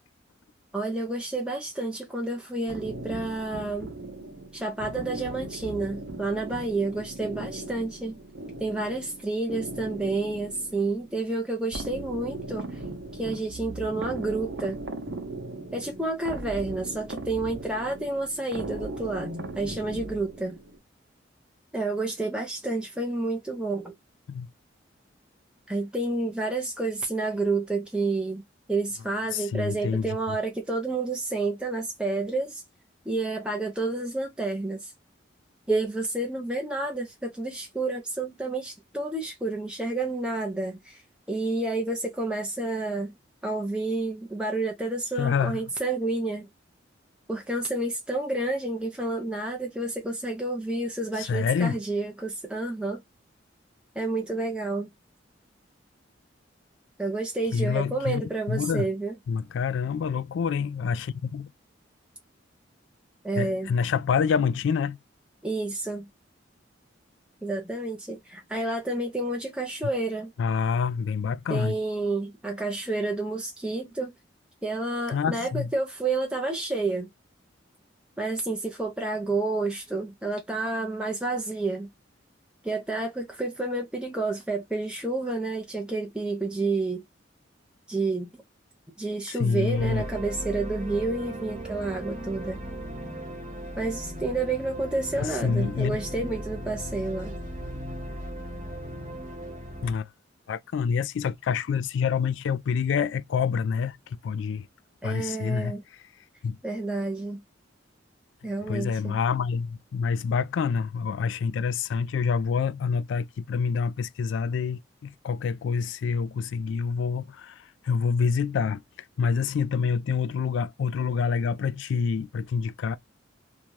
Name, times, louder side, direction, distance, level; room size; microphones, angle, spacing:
voice 1, 0.7-3.9 4.5-8.2 8.6-12.8 13.1-14.8 15.7-20.6 21.7-23.9 25.7-28.4 28.7-32.6 33.1-34.9 35.7-41.0 41.3-43.1 43.4-46.5 47.3-53.0 54.0-54.9 57.0-59.2 63.2-63.7 65.4-66.1 67.4-70.3 71.5-74.1 74.6-77.1 78.2-81.9 82.6-87.0 87.9-88.4 89.0-92.6 93.8-97.4 105.0-105.8 106.6-107.4 108.4-109.2, right 2 dB, 5° right, 0.5 m, -30 dB
sound 1, 2.7-20.8, right 2 dB, 70° right, 0.8 m, -38 dB
voice 2, 29.3-30.1 45.2-45.6 51.2-51.8 57.5-58.2 58.5-58.9 59.3-61.5 63.3-65.0 70.4-71.7 75.1-75.7 89.3-90.0 95.1-96.0 99.8-100.1 100.5-104.0 104.2-104.7 105.0-105.7 106.4-106.6 108.7-118.8 119.2-123.0, left 6 dB, 75° left, 0.3 m, -27 dB
sound 2, 89.7-99.9, right 1 dB, 40° right, 0.8 m, -37 dB
2.6 x 2.3 x 3.0 m
head